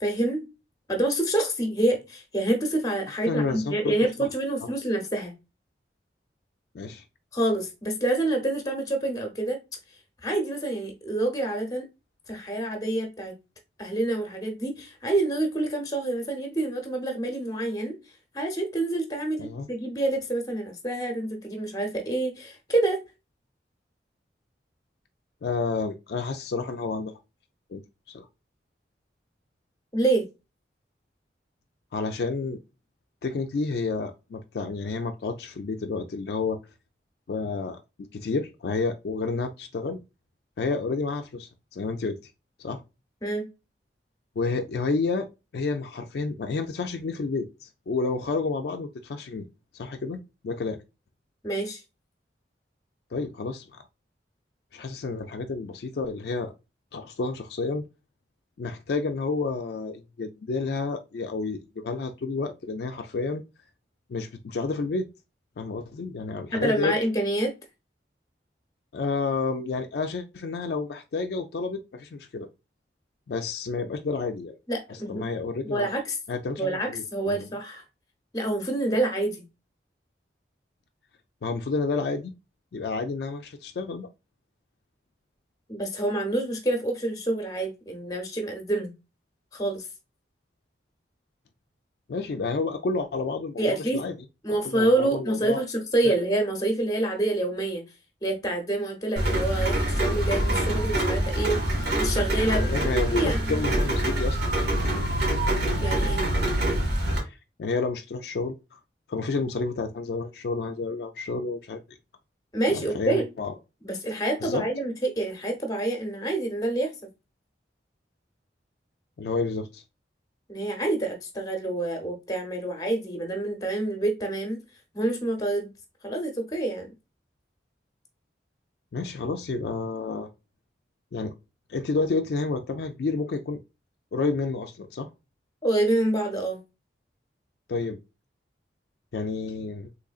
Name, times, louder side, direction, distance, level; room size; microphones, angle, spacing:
voice 1, 0.0-0.5 0.9-5.3 7.3-9.6 10.2-11.9 12.3-13.3 13.8-18.0 18.3-23.0 29.9-30.3 43.2-43.5 51.4-51.8 66.5-67.5 74.7-75.2 75.6-76.2 76.6-77.8 78.3-79.4 85.7-88.9 89.5-89.9 93.6-94.1 94.4-97.8 98.2-101.6 102.0-103.4 105.8-106.3 112.5-113.3 113.8-116.9 120.5-124.6 124.9-125.7 126.0-126.9 135.6-136.6, right 2 dB, 20° left, 0.8 m, -27 dB
voice 2, 3.3-4.3 6.7-7.0 19.4-19.7 25.4-27.1 27.7-27.8 28.1-28.3 31.9-32.6 33.2-36.6 37.3-37.8 38.1-40.0 40.6-42.2 42.6-42.8 44.4-45.3 45.5-49.5 49.7-50.8 53.1-53.8 54.7-56.5 56.9-57.9 58.6-63.4 64.1-65.1 65.6-66.9 68.9-72.5 73.3-74.6 74.9-75.9 76.3-77.5 81.4-82.3 82.7-84.1 92.1-94.2 94.5-95.6 96.0-96.1 102.6-104.4 107.2-108.8 109.1-112.0 112.7-113.5 114.4-114.7 119.2-119.8 128.9-130.3 131.1-131.3 131.7-133.6 134.1-135.1 137.7-138.0 139.1-139.9, left 4 dB, 65° left, 0.4 m, -30 dB
Rain, 99.2-107.2, right 1 dB, 65° right, 1.6 m, -25 dB
3.7 x 3.2 x 2.3 m
head